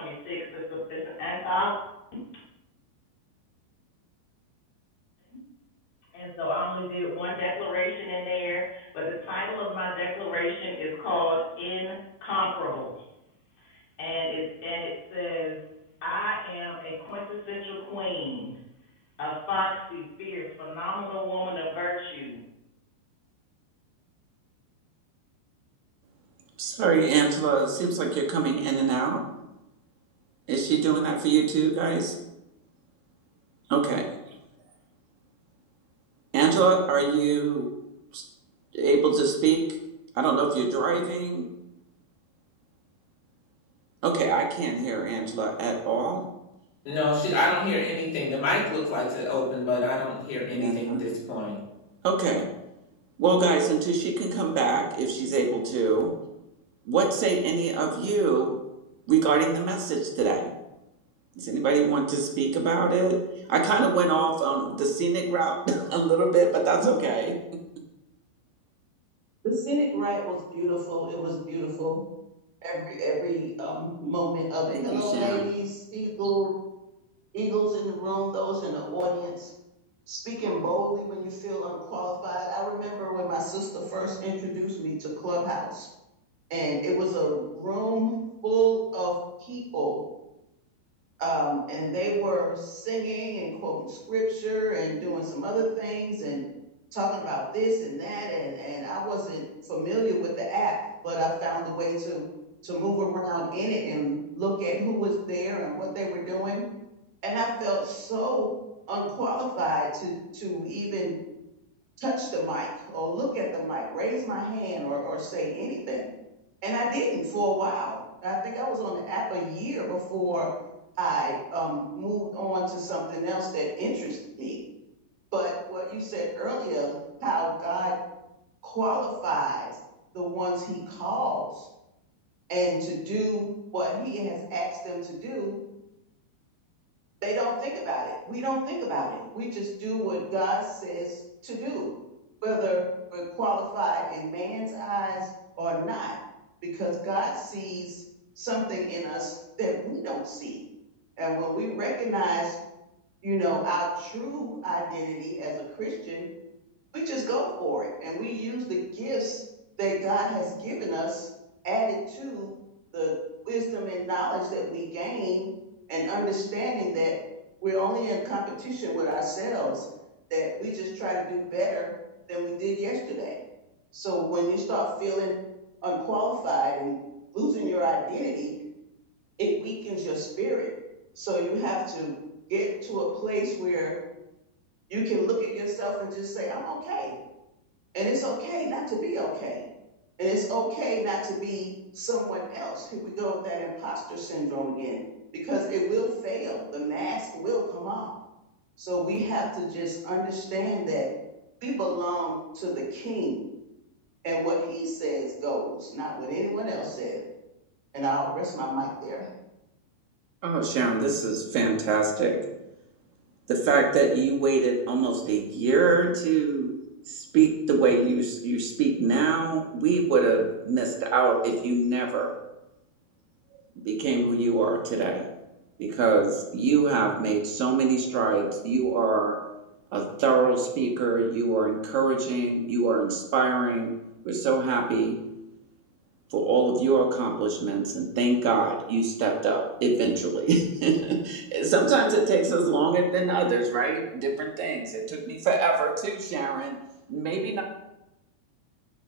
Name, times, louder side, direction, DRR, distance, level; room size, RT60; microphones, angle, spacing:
voice 1, 0.0-1.7 5.3-5.4 6.1-12.0 12.2-13.0 13.6-15.6 16.0-18.5 19.2-22.4, left 1 dB, 55° left, -4 dB, 3.8 m, -31 dB
voice 2, 26.6-29.2 30.5-32.2 33.7-34.0 36.3-37.7 38.1-38.2 38.7-39.6 40.2-41.5 44.0-46.2 50.5-51.0 52.0-52.5 53.2-56.1 56.9-58.6 59.1-60.5 61.4-63.2 63.5-67.3 74.7-75.4 210.4-212.4 213.5-216.8 217.1-222.3 223.9-225.3 225.8-229.4 229.9-233.9 234.2-235.2 236.3-246.8 247.1-247.6, right 4 dB, 65° right, 2 dB, 2.5 m, -24 dB
voice 3, 46.9-51.6, left 2 dB, 75° left, -4 dB, 5.6 m, -27 dB
voice 4, 69.4-72.0 72.6-76.5 77.3-79.5 80.1-85.9 86.5-88.1 88.4-90.0 91.2-96.4 96.9-99.4 99.7-100.7 101.0-102.2 102.6-106.6 107.2-108.5 108.9-111.2 112.0-116.1 116.6-120.5 121.0-124.6 125.3-127.9 128.6-129.7 130.1-131.7 132.5-133.5 133.7-135.6 137.2-141.9 142.4-145.3 145.6-146.1 146.7-148.0 148.4-150.6 151.2-152.6 153.2-155.5 155.8-156.3 156.9-159.4 159.8-161.3 161.6-162.5 162.9-163.1 163.5-165.5 165.9-167.1 167.6-169.8 170.3-171.9 172.3-173.3 173.9-175.4 175.8-176.9 177.3-178.5 179.4-180.7 181.2-182.1 182.5-183.9 184.9-187.1 187.9-189.6 190.2-195.0 195.4-198.1 198.8-201.1 201.6-203.4 204.2-207.2 207.9-209.3, right 1 dB, 35° right, -2 dB, 3.8 m, -29 dB
12.0 x 7.0 x 5.5 m, 0.90 s
omnidirectional pair, 5.3 m